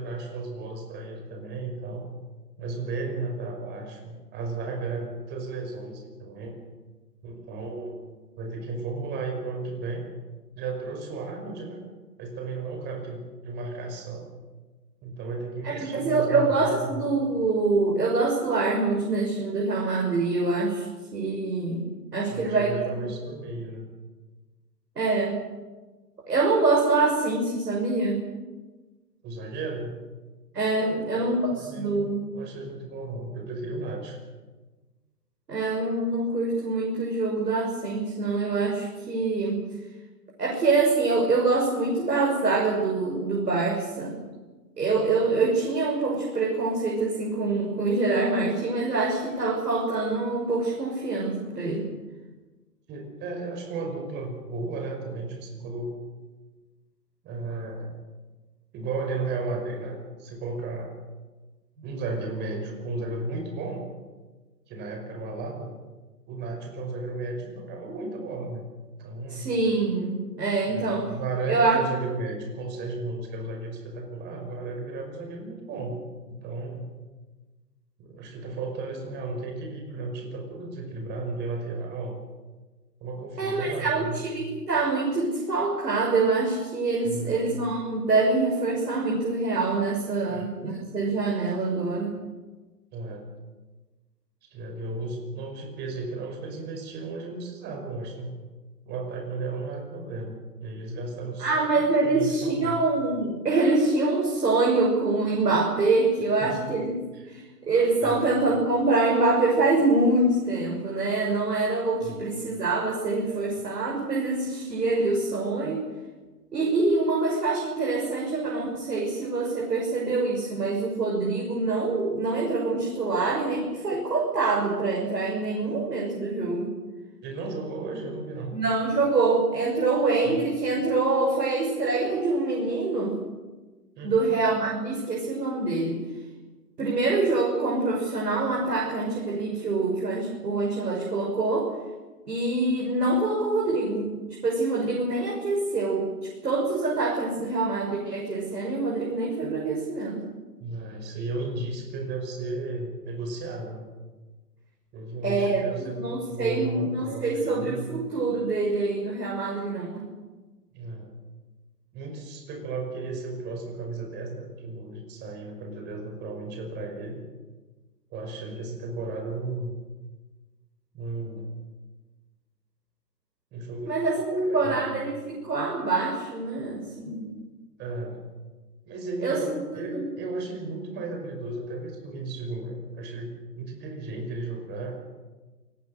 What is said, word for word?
aspas boas para ele também, então, mas o dele não é para baixo. A zaga é muitas lesões aí também, então vai ter que reformular aí para o ano que vem. Já trouxe o Arnold, né? Mas também não é um cara que, de marcação, então vai ter que É, investir mas eu, mesmo eu na gosto zaga. do eu gosto do Arnold nesse time do Real Madrid. Eu acho que acho que ele Ele vai. joga até mais no meio, né? É, eu não gosto do Asensio, sabia? O zagueiro, É, eu, eu não eu gosto também não, do. não achei ele muito bom, não. Eu prefiro o Nacho. É, eu não, não curto muito o jogo do Asensio, não. Eu acho que. É porque, assim, eu, eu gosto muito da zaga do, do Barça. Eu, eu, eu tinha um pouco de preconceito, assim, com, com o Gerard Martin, mas eu acho que tava faltando um pouco de confiança pra ele. É, eu acho que é uma dupla boa, né? Também, tipo assim, quando. É, igual ali no Real Madrid, né? Você colocar um zagueiro médio com um zagueiro muito bom, que na época era o Alaba, o Nacho, que é um zagueiro médio, tocava muita bola, né? Então, Sim, é, é, então, o eu Varane, que é o acho. zagueiro médio, com o Sérgio Ramos, que era o zagueiro espetacular, o Varane virava um zagueiro muito bom. Então, eu acho que tá faltando isso no Real, não tem equilíbrio, né? O time tá todo desequilibrado, não tem lateral, é uma confusão É, mas é danada. um time que tá muito desfalcado. Eu acho que eles, Uhum. eles vão, devem reforçar muito o Real nessa, nessa janela agora. É, acho que deve vir alguns nomes de peso aí, que na última eles investiram onde não precisavam. Acho que o ataque no Real não era problema. E aí eles gastaram Ah, só mas para poder eles salvar. tinham, eles tinham um sonho com o Mbappé, que eu acho que eles eles estão tentando comprar o Mbappé faz muito tempo, né? Não era o que precisava ser reforçado, mas existia ali o sonho. E, e uma coisa que eu achei interessante, eu não sei se você percebeu isso, mas o Rodrigo não, não entrou como titular e nem foi cotado para entrar em nenhum momento do jogo. Ele não jogou hoje? Eu não vi, não. Não jogou. Entrou o Endrick, entrou, foi a estreia de um menino do Uhum. Real Madrid, esqueci o nome dele. Primeiro jogo como profissional, um atacante ali que o, que o, Ange- o Ancelotti colocou. E não colocou o Rodrigo. Tipo assim, o Rodrigo nem aqueceu. Tipo, todos os atacantes do Real Madrid vêm aquecendo e o Rodrigo nem foi pro aquecimento. Ah, isso aí é um indício que ele deve ser negociado, né? Provavelmente ele É, deve ser não bom sei, numa não sei troca sobre o aí. futuro dele aí no Real Madrid, não. É. Muitos especulavam que ele ia ser o próximo camisa dez, né? Porque o Modric saindo, a camisa dez naturalmente ia para ele. Tô achando que essa temporada não, não, não foi muito Mas essa boa para ele, temporada não. ele ficou abaixo, né? Assim, É, mas eu ele, sinto ele, que. eu acho ele muito mais habilidoso, até mesmo que o Vinícius Júnior. Eu acho ele muito inteligente ele jogar.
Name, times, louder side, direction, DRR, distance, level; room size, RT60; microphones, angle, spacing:
voice 1, 0.0-2.0 2.6-6.6 7.2-8.0 8.4-10.1 10.6-11.8 12.2-14.3 15.0-17.1 22.3-23.9 29.2-30.0 30.8-34.2 52.9-56.0 57.2-58.0 58.7-60.9 61.8-63.9 64.7-65.8 66.3-69.5 70.7-76.9 78.0-82.2 83.0-84.2 87.0-87.4 90.2-90.5 92.9-93.3 94.5-98.3 98.9-102.8 106.4-106.8 107.1-107.3 108.0-108.3 112.0-112.3 127.2-128.5 130.2-130.4 134.0-134.4 150.6-153.9 154.9-157.9 160.7-161.1 161.9-167.2 168.1-169.7 170.9-171.6 173.5-175.0 177.8-178.2 178.9-184.9, right 3 dB, 20° right, 3 dB, 5.6 m, -34 dB
voice 2, 15.6-20.9 21.1-22.7 25.0-25.4 26.3-28.2 30.5-31.4 31.7-32.2 35.5-39.7 40.4-44.1 44.8-51.8 69.3-71.1 71.5-71.8 83.4-92.1 101.4-106.9 107.3-115.8 116.5-126.7 128.5-133.2 134.0-136.0 136.8-141.7 142.3-150.2 155.2-160.1 173.9-174.2 174.5-177.3 179.2-179.4 179.8-180.1, right 3 dB, 70° right, -2 dB, 6.4 m, -25 dB
28.0 x 19.5 x 6.8 m, 1.2 s
figure-of-eight pair, 135°, 49 cm